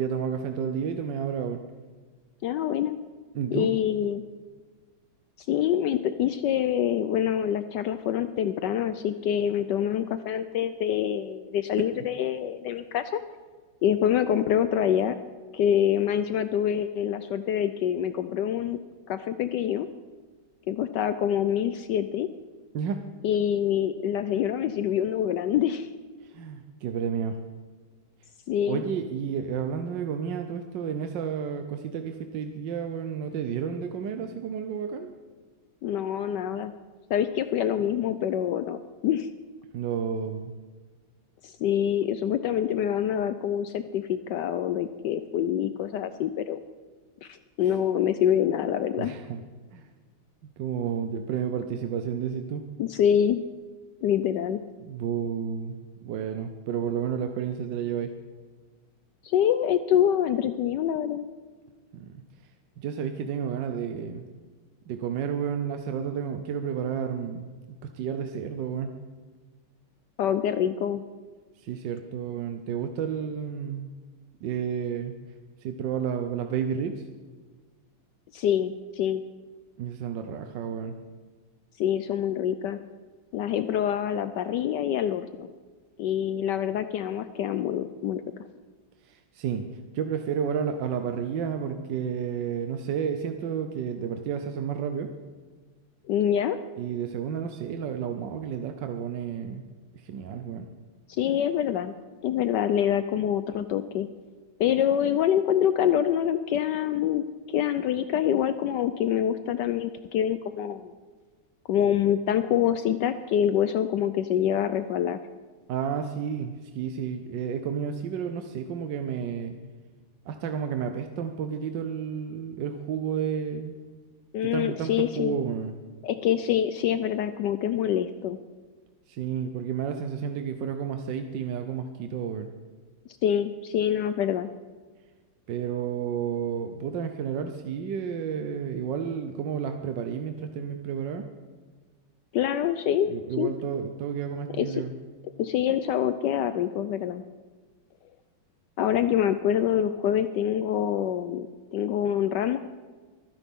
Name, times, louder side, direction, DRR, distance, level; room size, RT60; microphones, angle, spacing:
voice 1, 0.0-1.6 3.3-3.7 22.7-23.0 26.2-27.4 28.6-35.1 39.7-40.5 49.0-49.4 49.7-49.9 50.4-52.6 54.8-55.8 56.0-58.1 61.9-62.1 62.8-64.2 64.9-69.0 71.6-73.9 74.4-75.2 75.6-77.0 79.8-80.9 89.0-89.7 89.9-95.1 96.8-99.6 99.9-100.7 115.7-119.5 120.3-123.8 124.4-125.7 129.1-132.5 135.5-141.2 143.1-144.9, right 7 dB, 65° right, 6 dB, 1.3 m, -31 dB
voice 2, 2.4-3.0 3.5-4.2 5.5-13.2 13.8-15.2 15.5-18.8 19.1-19.9 20.7-22.3 23.2-25.9 28.5-28.8 35.8-36.7 37.1-38.8 39.0-39.3 41.4-46.6 47.2-49.2 52.8-53.4 54.0-54.6 59.2-61.2 70.2-71.0 78.3-79.2 81.8-82.8 83.3-85.5 86.0-88.4 96.1-96.6 101.1-101.9 102.2-104.1 104.6-110.9 111.7-115.2 124.3-125.4 126.0-128.4 133.2-134.5 142.3-143.5 144.6-144.7 145.4-147.2 148.8-152.6, left 10 dB, 80° left, 11 dB, 0.9 m, -26 dB
24.0 x 10.0 x 3.6 m, 1.4 s
omnidirectional pair, 2.4 m